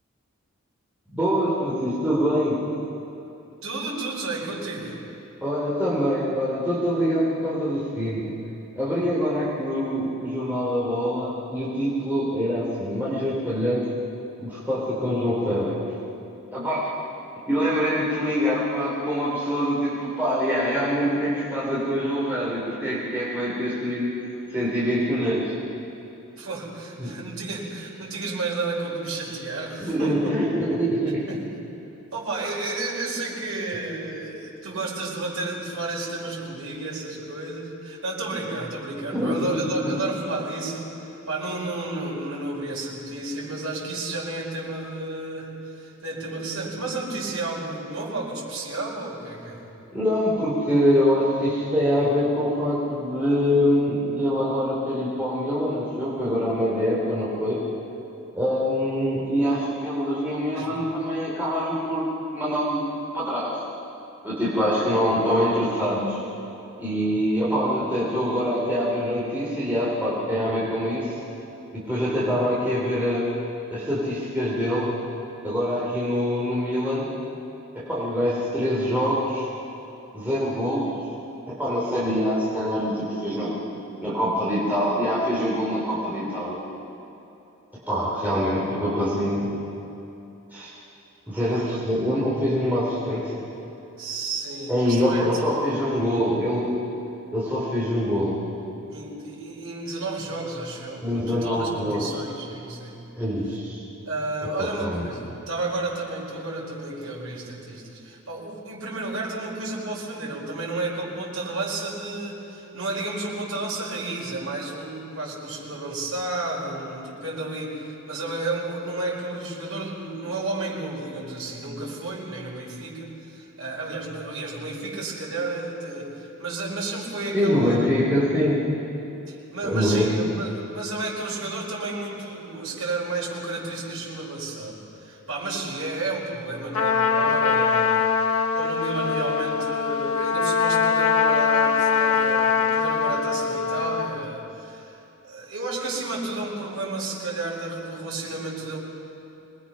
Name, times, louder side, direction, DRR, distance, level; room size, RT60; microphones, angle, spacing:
voice 1, 1.1-2.6 5.4-8.3 8.8-13.8 14.4-15.8 16.5-16.9 17.5-24.1 24.5-25.5 27.0-27.2 29.8-31.3 39.1-40.0 49.9-57.6 58.3-62.1 62.3-62.9 63.1-63.6 64.2-66.2 66.8-71.2 71.7-73.3 73.7-74.9 75.4-77.1 77.8-79.5 80.1-80.9 81.5-83.5 84.0-86.6 87.9-89.5 90.5-90.7 91.3-93.5 94.7-96.7 97.3-98.4 101.0-102.2 103.2-103.8 104.4-105.0 127.3-128.6 129.6-130.1, equal, 10° right, -8 dB, 3.6 m, -24 dB
voice 2, 3.6-5.0 26.3-30.3 31.3-31.5 32.1-49.6 60.6-60.7 91.5-91.6 94.0-95.3 98.9-103.0 104.1-127.8 129.3-148.8, right 2 dB, 75° right, -4 dB, 5.1 m, -32 dB
Trumpet, 136.7-144.1, left 6 dB, 80° left, 1.3 m, -22 dB
26.0 x 21.0 x 5.7 m, 2.9 s
head